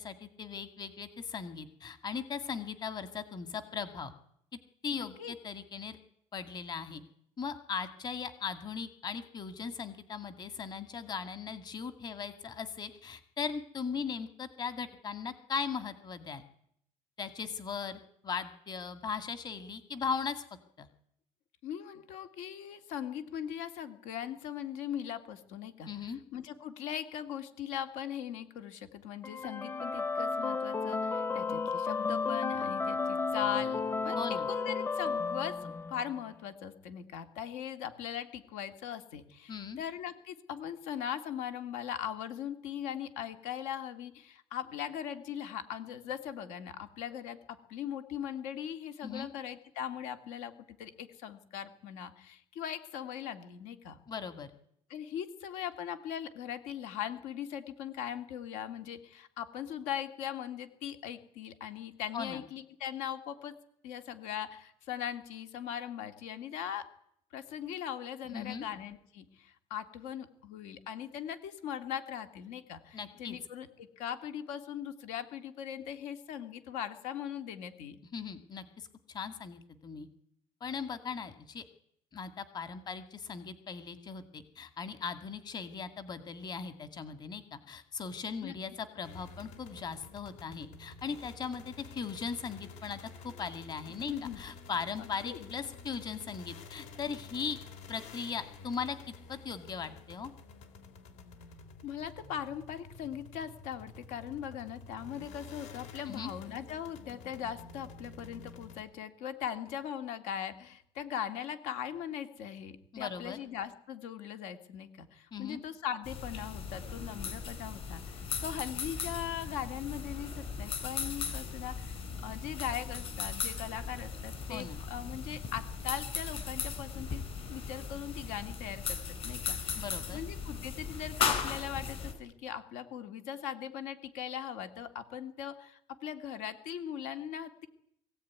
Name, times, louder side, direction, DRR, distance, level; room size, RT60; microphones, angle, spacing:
voice 1, 0.0-4.1 4.8-6.0 6.3-7.0 7.4-16.4 17.2-20.4 20.8-20.9 25.9-26.2 34.2-34.5 39.5-39.8 49.0-49.3 54.1-54.5 62.1-62.5 68.3-68.7 72.9-73.4 78.1-80.1 80.6-81.6 82.1-97.6 97.9-99.0 99.3-100.3 106.1-106.3 112.9-113.4 115.3-115.6 124.5-124.8 129.8-130.2, left 6 dB, 35° left, 10 dB, 2.1 m, -38 dB
voice 2, 21.6-25.9 26.3-34.2 34.5-54.0 54.9-63.6 63.8-66.8 67.3-78.0 88.4-88.5 94.1-94.4 95.0-95.5 101.8-122.0 122.2-129.9 130.1-137.7, left 9 dB, 90° left, 9 dB, 2.5 m, -40 dB
sound 1, 29.2-36.2, left 4 dB, 20° left, 0.8 m, -33 dB
sound 2, 89.0-108.8, left 4 dB, 75° left, 3.6 m, -50 dB
sound 3, 116.0-132.1, left 6 dB, 50° left, 4.8 m, -37 dB
22.5 x 16.0 x 9.6 m, 0.73 s
cardioid pair, 125°, 12 cm